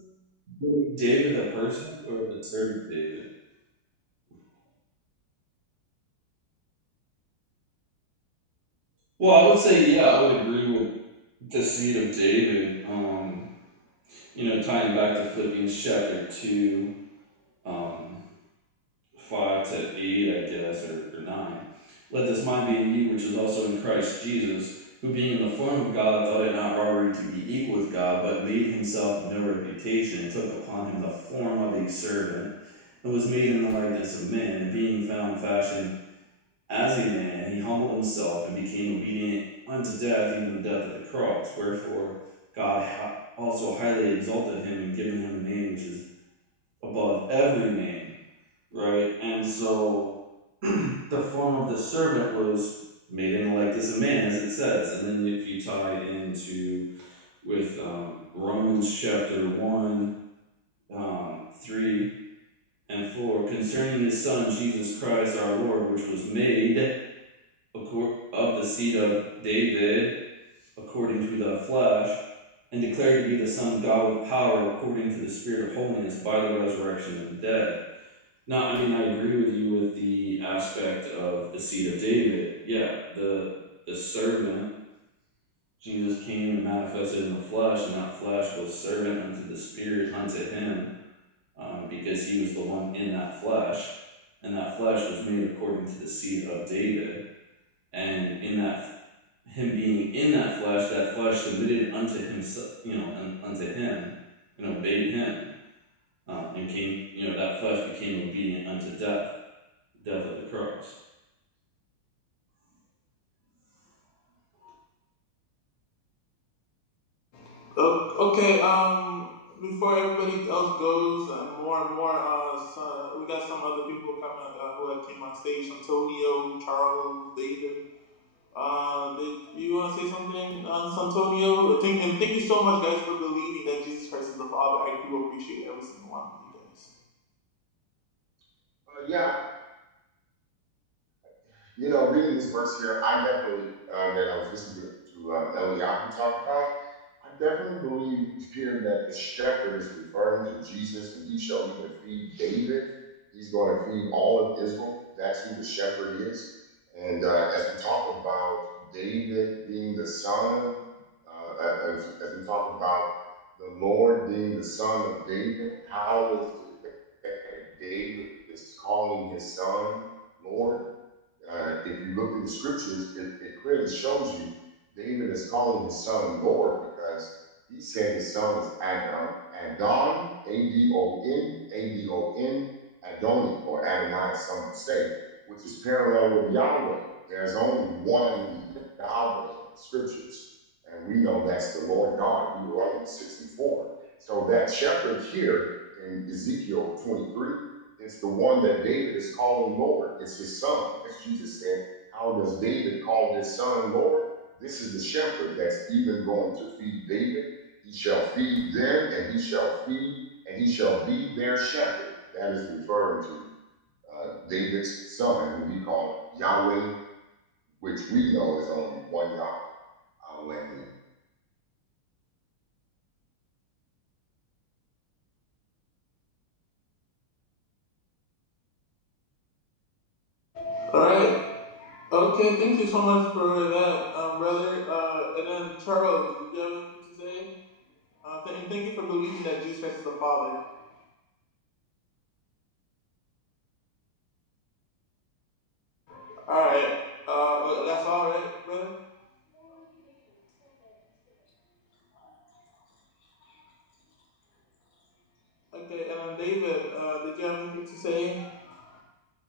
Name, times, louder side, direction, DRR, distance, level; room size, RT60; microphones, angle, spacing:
voice 1, 0.6-2.3 2.5-3.2 9.2-10.8 11.5-13.4 14.1-16.9 17.6-18.2 19.2-21.6 22.1-24.7 25.0-32.7 33.0-35.9 36.7-39.4 39.7-42.1 42.5-43.1 43.4-46.0 46.8-48.1 48.7-50.1 50.6-52.7 53.1-57.1 57.4-60.1 60.9-62.1 62.9-66.9 67.8-70.1 70.9-72.2 72.7-77.8 78.5-83.5 83.9-84.6 85.8-90.9 91.6-93.9 94.4-97.2 97.9-98.9 99.5-104.1 104.6-105.5 106.3-109.2 110.0-110.9, right 1 dB, 55° right, -7 dB, 0.9 m, -27 dB
voice 2, 117.3-119.3 119.5-127.7 128.5-136.3 136.8-136.9 230.5-236.8 237.2-237.5 238.2-240.7 246.1-246.9 247.3-248.9 249.6-249.9 255.7-259.0, left 2 dB, 75° left, -2 dB, 1.5 m, -27 dB
voice 3, 139.0-139.3 141.8-144.9 145.1-146.7 147.2-152.8 153.3-156.4 156.9-158.6 158.9-160.8 161.2-163.1 163.6-166.7 167.2-170.0 170.4-170.8 171.4-174.5 175.0-177.3 177.7-182.6 183.0-185.1 185.5-187.0 187.3-190.4 190.8-193.8 194.2-195.7 196.0-197.6 198.0-201.8 202.1-204.2 204.6-207.4 207.8-210.2 210.5-213.4 214.0-216.9 217.8-219.5 220.2-220.8, right 3 dB, 85° right, -3 dB, 1.7 m, -28 dB
4.0 x 2.7 x 2.2 m, 0.98 s
omnidirectional pair, 2.4 m